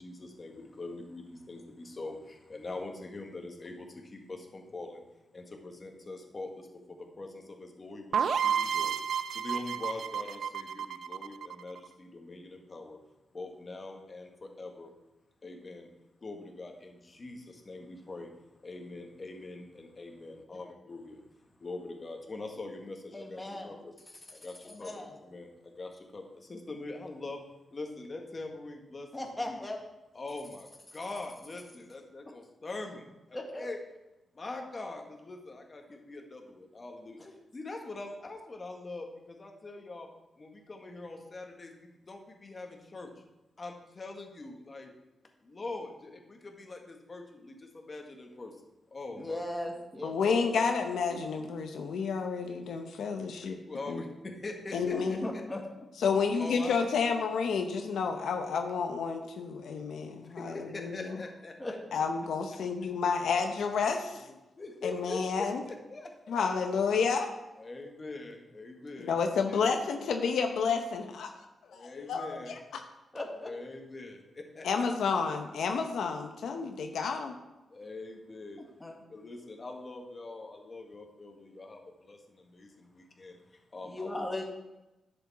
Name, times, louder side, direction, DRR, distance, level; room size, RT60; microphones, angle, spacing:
voice 1, 0.0-2.1 2.5-3.9 4.3-5.0 5.3-6.5 7.2-7.3 7.8-8.0 8.4-9.0 9.3-10.7 11.1-13.0 13.3-14.9 15.4-15.9 16.2-16.9 17.2-17.4 17.7-18.3 18.6-21.2 21.6-23.0 23.3-23.9 24.4-24.5 24.8-25.5 25.8-26.2 26.5-27.4 27.7-29.1 29.4-29.6 30.1-30.7 30.9-33.0 33.5-33.8 34.4-35.8 36.1-37.2 37.5-40.1 40.4-41.7 42.1-43.1 43.6-44.9 45.5-46.2 46.6-47.5 47.9-48.5 48.9-49.4 53.7-54.0 54.4-55.4 56.4-56.7 60.7-61.8 64.1-64.2 64.6-67.0 67.6-69.1 69.5-69.6 71.7-72.5 73.3-74.2 74.6-75.1 77.1-77.2 77.7-78.6 79.1-81.8 82.1-82.2 82.6-82.7 83.2-83.3 83.7-84.2, left 2 dB, 35° left, 2 dB, 1.6 m, -42 dB
sound 1, 8.1-11.9, right 7 dB, 75° right, 0.4 m, -31 dB
voice 2, 23.1-23.7 24.6-25.1 29.1-29.8 33.3-33.7 37.2-37.3 49.2-50.7 51.1-51.5 54.9-55.6 61.6-61.7 73.1-73.5 78.8-79.0 83.8-84.4, left 1 dB, 15° left, 1 dB, 1.7 m, -38 dB
voice 3, 50.0-53.6 53.9-54.0 54.7-55.2 56.0-61.2 61.9-64.2 64.8-65.6 66.3-67.3 69.0-71.4 71.7-72.6 74.6-77.3, left 5 dB, 85° left, 4 dB, 0.9 m, -30 dB
11.0 x 7.0 x 4.2 m, 1.0 s
cardioid pair, 105°, 0 cm